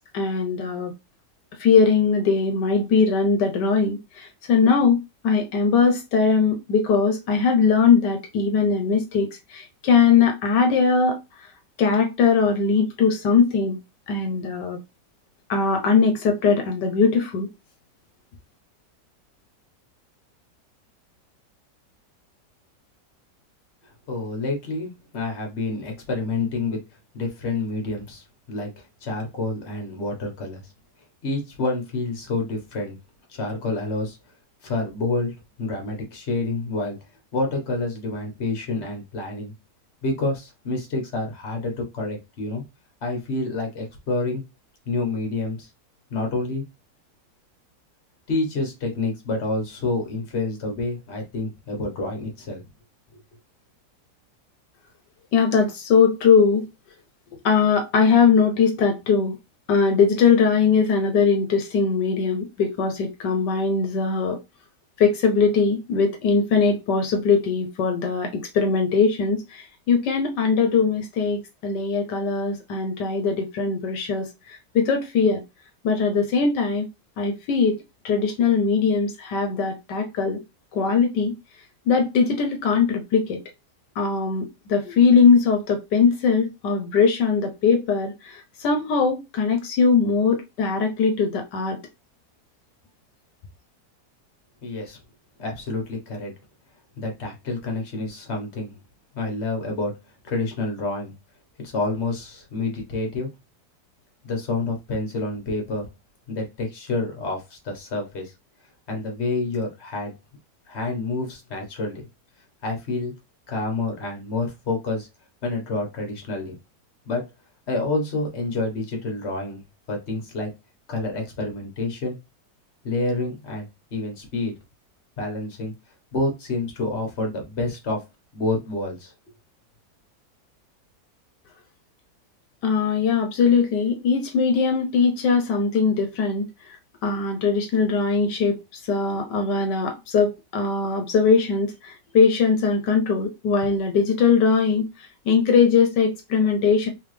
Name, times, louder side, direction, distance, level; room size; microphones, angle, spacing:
voice 1, 0.1-0.9 1.6-5.0 5.2-11.2 11.8-13.8 14.1-14.8 15.5-17.5 55.3-56.7 57.4-59.4 59.7-64.4 65.0-75.4 75.8-76.9 77.2-77.8 78.0-80.4 80.7-81.3 81.9-83.4 84.0-91.8 132.6-136.5 137.0-138.6 138.9-144.9 145.3-146.9, left 5 dB, 75° left, 1.3 m, -20 dB
voice 2, 24.1-26.8 27.1-30.6 31.2-33.0 33.3-34.2 34.6-37.0 37.3-39.5 40.0-42.6 43.0-44.4 44.8-45.7 46.1-46.6 48.3-52.6 94.6-95.0 95.4-96.3 97.0-98.8 99.1-99.9 100.2-101.1 101.6-103.3 104.2-105.9 106.3-108.3 108.9-110.1 110.7-112.0 112.6-113.1 113.5-115.1 115.4-116.5 117.1-117.2 117.7-119.6 119.9-120.5 120.9-122.2 122.8-124.5 125.2-125.7 126.1-128.0 128.3-129.1, left 2 dB, 40° left, 1.4 m, -28 dB
3.3 x 3.2 x 3.2 m
omnidirectional pair, 1.9 m